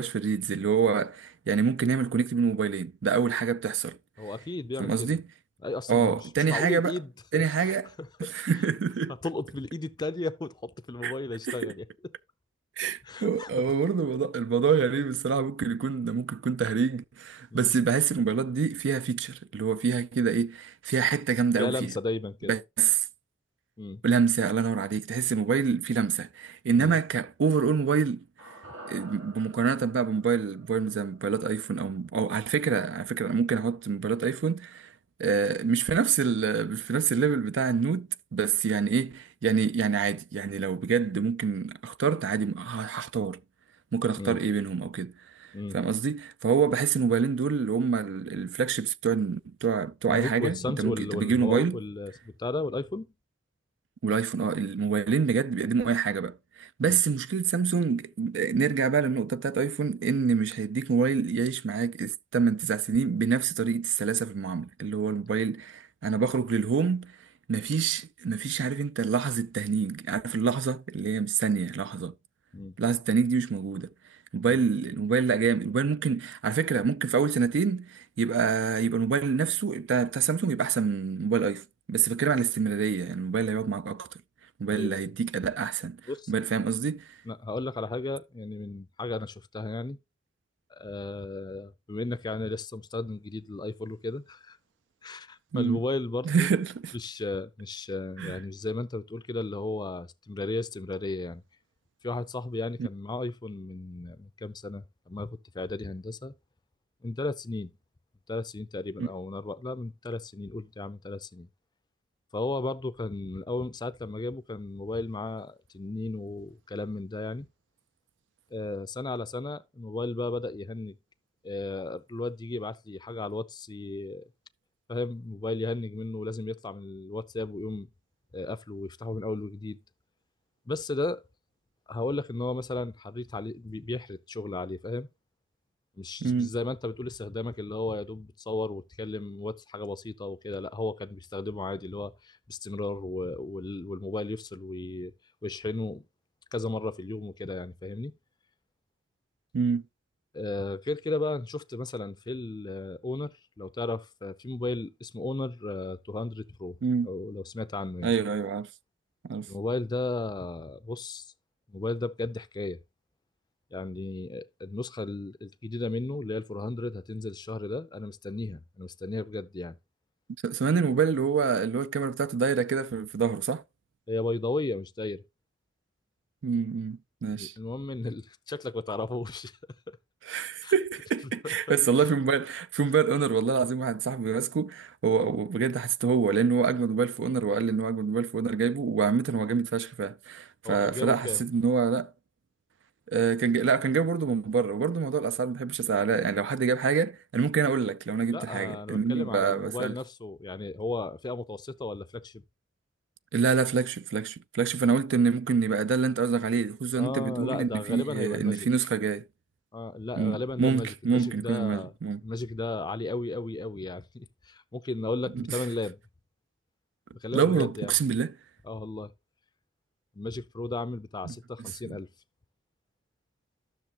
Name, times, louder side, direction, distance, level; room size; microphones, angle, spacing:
voice 1, 0.0-4.0 4.8-5.2 5.9-6.9 7.3-7.9 8.2-9.1 11.0-11.1 11.5-11.7 12.8-21.9 22.5-23.0 24.0-28.2 28.9-34.9 35.2-43.4 43.9-45.1 45.4-45.5 45.7-51.8 54.0-67.1 67.5-72.1 72.8-73.9 74.3-84.1 84.6-86.0 86.3-87.0 95.5-95.8 96.3-96.9 98.2-98.4 109.0-109.1 136.2-136.5 149.5-149.8 156.8-157.1 158.0-158.7 159.3-159.5 170.4-173.6 176.4-177.5 180.2-192.1 193.1-199.9 203.3-209.2 210.2-212.2 215.4-215.6 217.3-218.3 221.2-221.3 221.6-222.0, right 6 dB, 65° right, 0.4 m, -26 dB
voice 2, 4.2-5.2 5.6-7.8 9.2-11.8 13.0-13.5 17.5-17.7 21.6-22.6 23.8-24.0 26.8-27.0 44.2-44.4 45.5-45.8 50.1-53.1 56.8-57.0 72.5-72.7 74.4-74.6 84.7-85.1 86.1-86.3 87.2-90.0 90.7-94.6 95.0-96.5 96.9-101.4 102.0-106.3 107.0-107.7 108.3-111.5 112.3-117.5 118.5-121.0 121.4-124.3 124.9-127.9 128.3-129.8 130.7-131.2 131.9-135.1 136.0-145.1 145.4-146.0 146.5-148.1 150.3-156.8 157.0-158.1 159.5-161.3 161.7-162.8 163.7-169.7 174.1-175.2 177.3-179.5 180.6-180.7 181.4-181.5 182.0-182.1 190.6-191.4 198.3-202.4 207.0-208.7 209.7-211.9 212.2-216.0 217.2-217.9 218.6-219.1 220.2-222.1, left 2 dB, 20° left, 0.5 m, -34 dB
sound 1, 28.4-32.7 33.0-33.1, right 2 dB, 85° right, 2.2 m, -50 dB
12.5 x 6.6 x 2.9 m
head